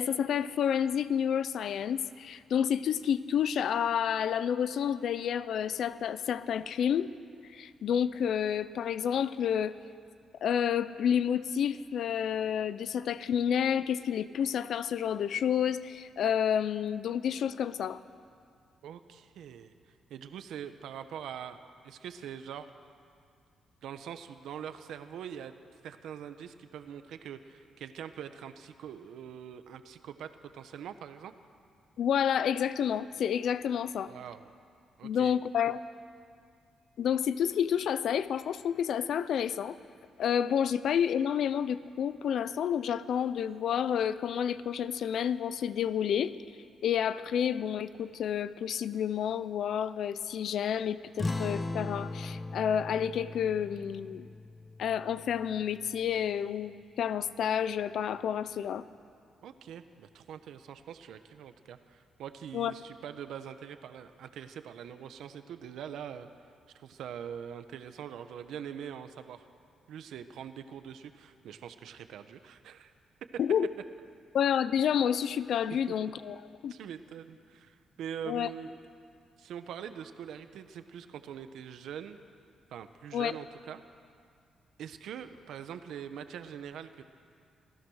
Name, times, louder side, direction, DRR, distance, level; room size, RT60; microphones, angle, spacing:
voice 1, 0.0-7.1 7.5-9.7 10.4-18.0 32.0-34.1 35.0-35.8 37.0-39.8 40.2-46.3 46.8-54.3 54.8-58.8 62.5-62.7 73.4-73.7 74.3-76.4 76.6-76.7 78.3-78.5 83.1-83.3, left 8 dB, 65° left, 15 dB, 0.6 m, -29 dB
voice 2, 18.8-19.7 20.1-22.7 23.8-25.6 25.8-31.3 34.1-34.5 35.0-35.3 59.4-66.3 66.7-69.4 69.9-72.9 75.7-75.9 76.7-78.8 79.4-82.2 82.7-83.8 84.8-87.0, right 8 dB, 80° right, 9 dB, 1.0 m, -43 dB
yamaha Am, 51.2-56.2, left 2 dB, 20° left, 0.8 m, -38 dB
27.0 x 16.5 x 6.4 m, 2.3 s
cardioid pair, 140°, 0 cm